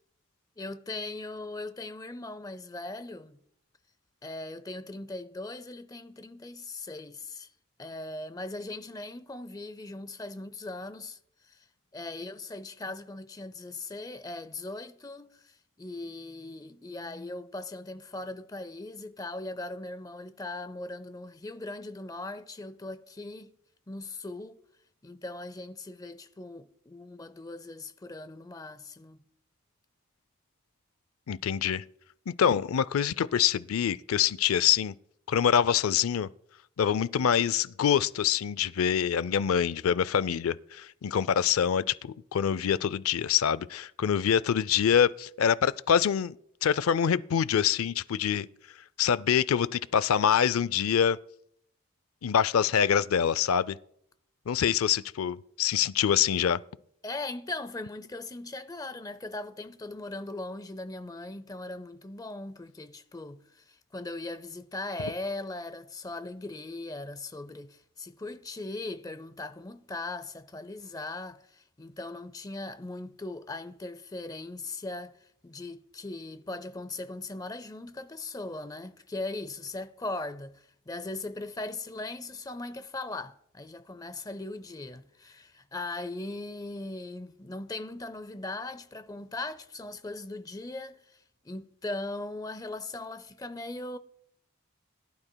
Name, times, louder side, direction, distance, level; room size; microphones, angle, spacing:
voice 1, 0.6-3.4 4.2-7.5 7.8-11.2 11.4-11.6 11.9-23.5 23.9-24.6 25.0-29.2 57.0-91.2 91.4-94.0, left 2 dB, 15° left, 0.5 m, -39 dB
voice 2, 31.3-31.8 32.3-34.9 35.3-36.3 36.8-46.4 46.6-48.5 49.0-51.2 52.2-53.8 54.5-56.6, left 8 dB, 85° left, 0.4 m, -25 dB
21.5 x 12.0 x 2.2 m
head